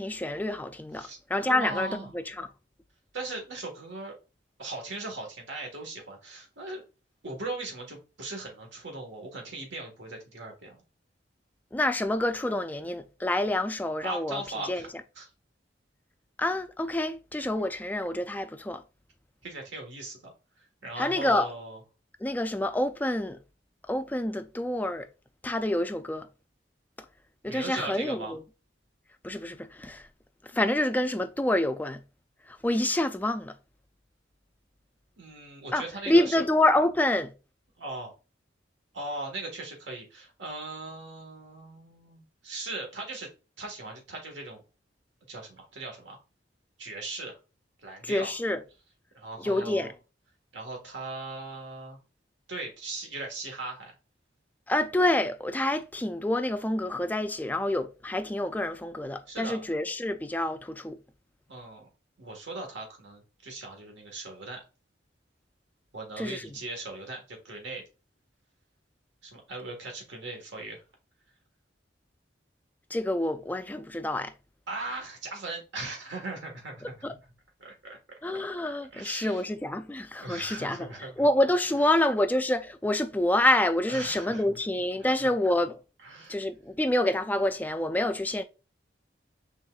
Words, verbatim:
旋律好听的，然后加上两个人都很会唱。但是那首歌好听是好听，大家也都喜欢，但是我不知道为什么就不是很能触动我，我可能听一遍我不会再听第二遍了。那什么歌触动你？你来两首让我品鉴一下。啊 ，OK， 这首我承认，我觉得它还不错，听起来挺有意思的。然后还有那个那个什么 Open Open the Door， 他的有一首歌，有段时间很有名，不是不是不是，反正就是跟什么 door 有关，我一下子忘了。嗯，我觉得他那个、啊、Leave the door open。哦哦，那个确实可以，嗯、呃，是他就是他喜欢他就这种叫什么？这叫什么？爵士蓝调。爵士。然后有点。然后他对嘻有点嘻哈还。呃，对，他还挺多那个风格合在一起，然后有还挺有个人风格的，是的但是爵士比较突出。嗯，我说到他可能就想就是那个手榴弹，我能给你接手榴弹，叫 grenade， 什么 I will catch a grenade for you。这个我完全不知道哎。啊，加分。是，我是假粉，我是假粉，我我都说了，我就是我是博爱，我就是什么都听，但是我就是并没有给他花过钱，我没有去现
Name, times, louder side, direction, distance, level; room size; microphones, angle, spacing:
voice 1, 0.0-1.9 2.4-2.5 11.7-14.4 14.7-14.8 16.4-18.8 21.0-21.5 22.2-23.4 23.9-25.1 25.4-26.3 27.4-28.4 29.2-30.1 30.4-32.0 32.5-33.6 35.7-37.3 48.0-48.6 49.4-49.9 54.7-61.0 66.2-66.5 72.9-74.3 77.0-77.1 78.2-80.9 81.2-85.7 86.3-88.4, left 1 dB, 10° left, 0.3 m, -27 dB
voice 2, 1.5-2.1 3.1-4.1 4.6-6.8 7.2-10.7 14.0-14.9 15.1-15.3 19.4-21.8 27.4-28.4 35.2-36.4 37.8-38.1 38.9-43.3 43.6-44.6 45.3-46.2 46.8-47.4 47.8-48.3 49.1-49.9 50.5-52.0 52.5-53.9 59.3-59.6 61.5-61.9 62.2-64.6 65.9-67.8 69.2-70.8 74.7-76.9 77.6-78.0 78.9-79.4 80.2-81.3 83.9-84.6 85.2-85.3 86.0-86.3, right 2 dB, 75° right, 1.4 m, -39 dB
5.4 x 3.5 x 2.3 m
head